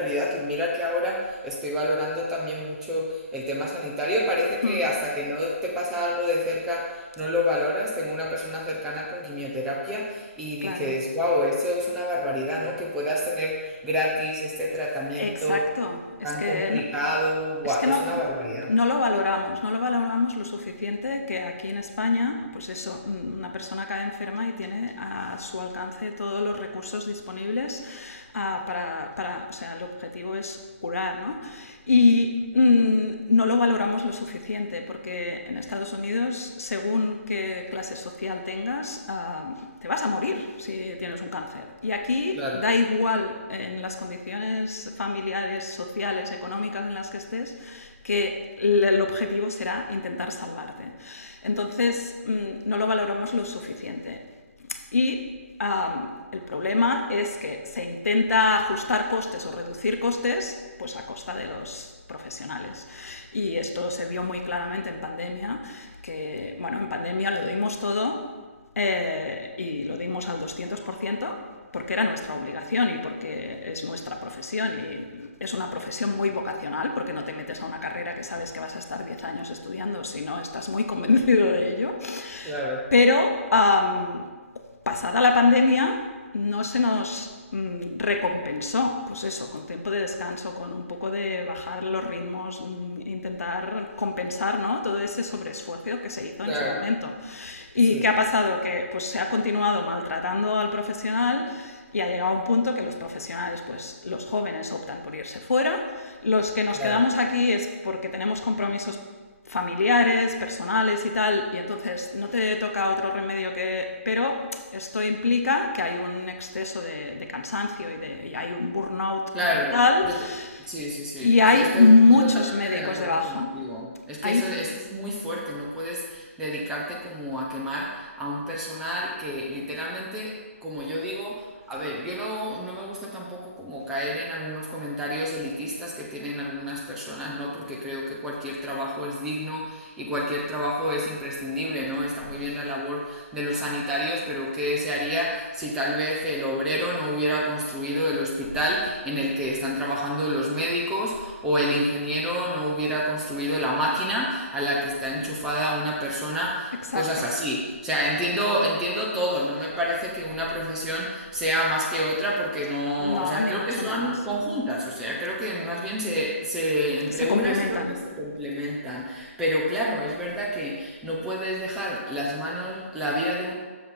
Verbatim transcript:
Que mira que ahora estoy valorando también mucho el tema sanitario. Parece que hasta que no te pasa algo de cerca no lo valoras. Tengo una persona cercana con quimioterapia y dices, claro. wow, eso es una barbaridad, ¿no? Que puedas tener gratis este tratamiento. Exacto. Tan es que, complicado. Es, wow, que no, es una barbaridad. No lo valoramos, no lo valoramos lo suficiente que aquí en España, pues eso, una persona cae enferma y tiene a su alcance todos los recursos disponibles. Ah, para, para, o sea, el objetivo es curar, ¿no? Y mmm, no lo valoramos lo suficiente porque en Estados Unidos, según qué clase social tengas, uh, te vas a morir si tienes un cáncer. Y aquí claro. da igual en las condiciones familiares, sociales, económicas en las que estés, que el objetivo será intentar salvarte. Entonces, mmm, no lo valoramos lo suficiente. Y um, el problema es que se intenta ajustar costes o reducir costes pues a costa de los profesionales. Y esto se vio muy claramente en pandemia, que bueno, en pandemia lo dimos todo eh, y lo dimos al doscientos por ciento porque era nuestra obligación y porque es nuestra profesión y es una profesión muy vocacional porque no te metes a una carrera que sabes que vas a estar diez años estudiando si no estás muy convencido de ello. Claro. Pero um, pasada la pandemia no se nos mm, recompensó, pues eso, con tiempo de descanso, con un poco de bajar los ritmos, mm, intentar compensar, ¿no? Todo ese sobreesfuerzo que se hizo en claro. su momento. ¿Y sí. qué ha pasado? Que pues, se ha continuado maltratando al profesional y ha llegado un punto que los profesionales, pues los jóvenes optan por irse fuera, los que nos claro. quedamos aquí es porque tenemos compromisos familiares, personales y tal, y entonces no te toca otro remedio que... Pero esto implica que hay un exceso de, de cansancio y, de, y hay un burnout claro. tal, sí, sí, sí. y hay sí, muchos médicos de baja. Es que hay... eso, eso es muy fuerte, no puedes dedicarte como a quemar a un personal que literalmente, como yo digo, a ver, yo no, no me gusta tampoco como caer en algunos comentarios elitistas que tienen algunas personas, ¿no? Porque creo que cualquier trabajo es digno y cualquier trabajo es imprescindible, ¿no? Está muy bien la labor de los sanitarios, pero ¿qué se haría si tal vez el obrero no hubiera construido el hospital en el que están trabajando los médicos o el ingeniero no hubiera construido la máquina a la que está enchufada una persona? Exacto. Cosas así. O sea, entiendo, entiendo todo, no me parece que una profesión sea más que otra porque no... no o sea, creo que son conjuntas, o sea, creo que más bien se, se, se complementan. Se complementan. Pero claro, es verdad que no puedes dejar las manos, la vida de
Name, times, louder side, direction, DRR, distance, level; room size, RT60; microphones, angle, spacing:
voice 1, 0.0-15.6 16.2-18.7 42.3-42.6 82.4-82.8 96.5-96.8 97.9-98.0 106.8-107.0 119.3-119.8 120.7-121.9 122.2-122.3 122.6-130.3 130.6-131.4 131.7-173.5, equal, 5° right, -3 dB, 0.9 m, -28 dB
voice 2, 10.6-11.0 15.2-16.8 17.6-18.2 18.7-54.2 54.9-55.2 55.6-68.2 68.8-82.6 82.9-84.2 84.9-86.0 86.3-109.0 109.5-114.3 114.7-120.7 121.2-123.5 124.2-124.4 156.9-157.3 163.0-164.1 167.2-167.9, left 3 dB, 75° left, 4 dB, 1.0 m, -26 dB
6.9 x 6.6 x 4.0 m, 1.4 s
hypercardioid pair, 160°, 8 cm